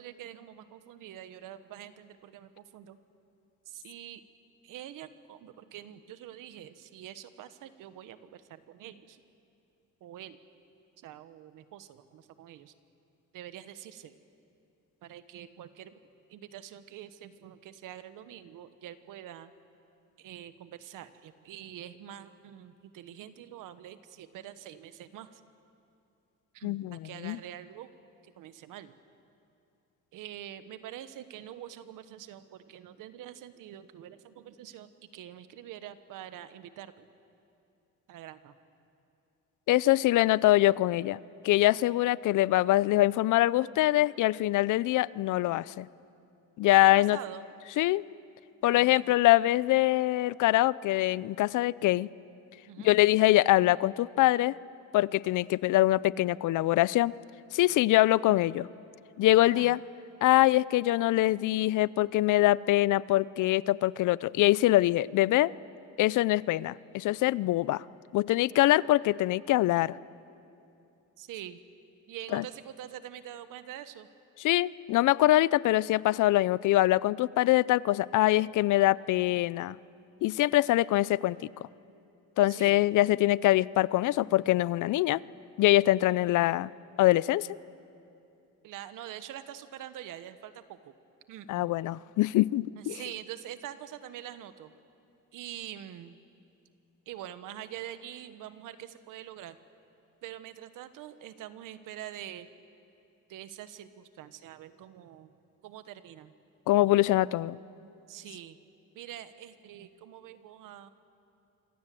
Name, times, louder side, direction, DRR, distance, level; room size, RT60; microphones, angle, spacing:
voice 1, 0.0-3.0 3.7-4.2 4.6-9.2 10.0-10.4 11.0-12.7 13.3-14.1 15.0-16.0 16.3-19.5 20.2-25.4 26.5-27.9 28.2-28.9 30.1-37.1 38.1-38.5 47.0-47.4 48.7-49.2 52.7-53.0 59.5-59.8 71.2-71.6 72.1-74.1 82.4-82.8 88.6-90.9 91.3-91.8 92.8-94.7 95.3-96.2 97.1-99.6 100.2-102.5 103.3-105.3 105.6-106.3 108.1-108.6 108.9-110.9, right 11 dB, 85° right, 12 dB, 1.3 m, -45 dB
voice 2, 26.6-27.4 39.7-41.2 41.4-45.9 46.6-47.2 47.8-48.0 48.6-52.1 52.8-54.6 54.9-57.1 57.5-58.7 59.2-59.8 60.2-65.5 66.0-67.8 68.1-70.0 72.3-72.4 74.4-79.8 80.2-81.5 82.4-85.2 85.6-86.7 87.0-87.5 91.5-93.0 106.7-107.6, left 16 dB, 75° left, 21 dB, 0.6 m, -24 dB
27.0 x 25.0 x 7.7 m, 2.7 s
cardioid pair, 105°, 31 cm